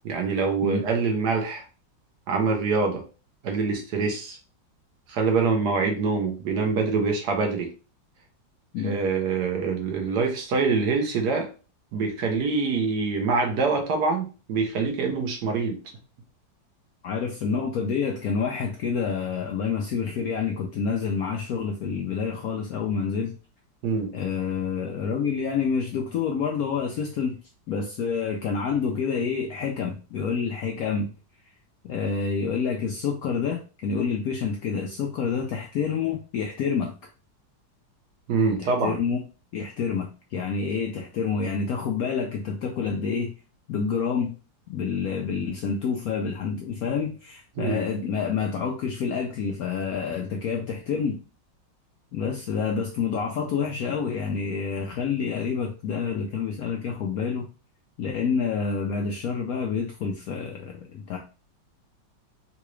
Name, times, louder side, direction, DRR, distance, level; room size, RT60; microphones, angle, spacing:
voice 1, 0.0-1.6 2.3-3.0 3.4-4.4 5.1-7.7 8.8-11.5 11.9-15.8 23.8-24.1 38.3-39.0 47.6-47.8, right 4 dB, 65° right, 3 dB, 1.2 m, -25 dB
voice 2, 17.0-23.3 24.1-27.4 27.7-31.1 31.8-36.9 38.6-39.2 39.5-43.3 43.7-44.3 44.7-51.2 52.1-57.5 58.0-61.2, left 6 dB, 75° left, 2 dB, 0.8 m, -28 dB
3.8 x 2.4 x 3.0 m, 0.34 s
omnidirectional pair, 2.0 m